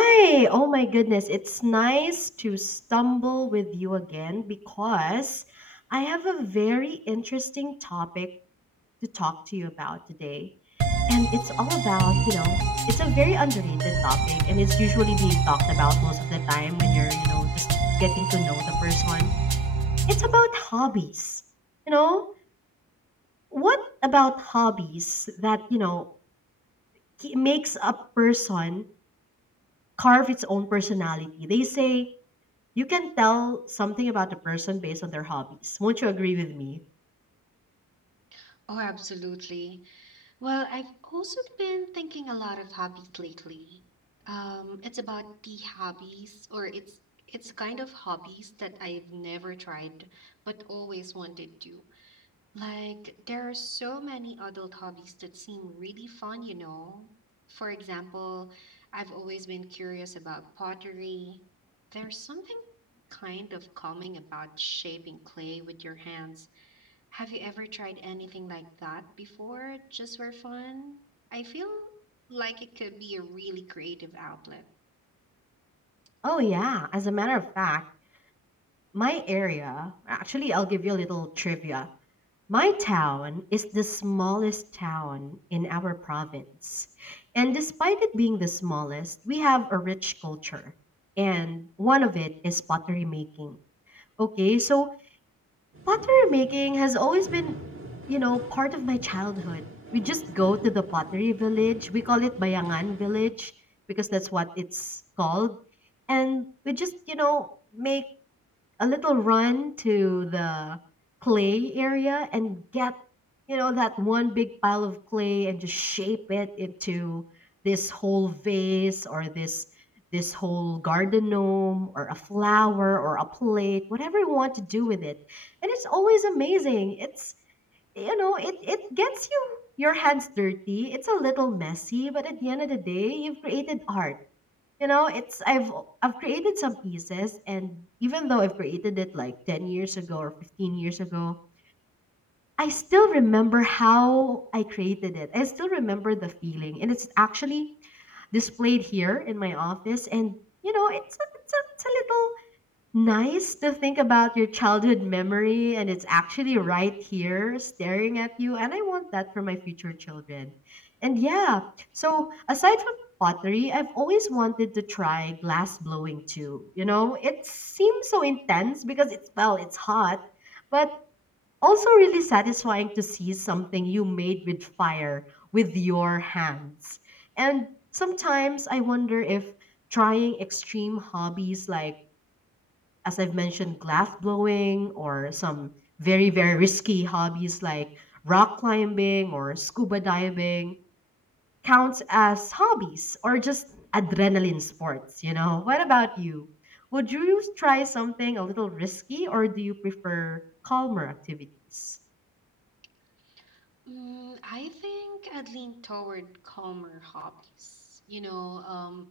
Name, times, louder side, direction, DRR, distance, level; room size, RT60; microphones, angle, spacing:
voice 1, 0.0-8.3 9.1-10.5 11.1-12.6 12.9-17.7 18.0-19.3 20.1-21.4 21.9-22.2 23.5-26.1 27.2-28.8 30.0-32.1 32.8-36.8 76.2-77.8 78.9-81.9 82.5-90.7 91.2-93.6 93.9-94.9 95.9-97.5 98.1-99.6 99.9-103.5 104.0-105.6 106.1-107.5 107.7-108.1 108.8-110.8 111.2-112.9 113.5-117.2 117.6-119.6 120.1-127.3 128.0-134.1 134.8-140.3 140.6-141.4 142.6-147.7 147.9-150.3 150.6-152.3 152.9-161.6 161.9-170.2 170.5-170.9 171.6-175.2 175.5-177.0 177.4-177.7 177.9-179.5 179.9-181.9 183.0-185.7 186.0-187.9 188.2-190.7 191.6-193.6 193.9-196.5 196.9-201.4 201.7-202.0, left 1 dB, 5° right, 7 dB, 1.7 m, -25 dB
sound 1, 10.8-20.4, right 5 dB, 80° right, 1.2 m, -24 dB
voice 2, 38.3-43.8 44.3-47.0 47.3-52.3 52.5-57.1 57.5-61.4 61.9-62.6 63.1-71.0 71.3-71.9 72.3-74.6 203.3-203.6 203.9-207.3 207.6-209.0, right 2 dB, 55° right, 4 dB, 2.7 m, -38 dB
sound 2, 95.7-103.3, right 2 dB, 35° right, 1.9 m, -42 dB
22.5 x 19.0 x 2.9 m, 0.39 s
cardioid pair, 90°, 36 cm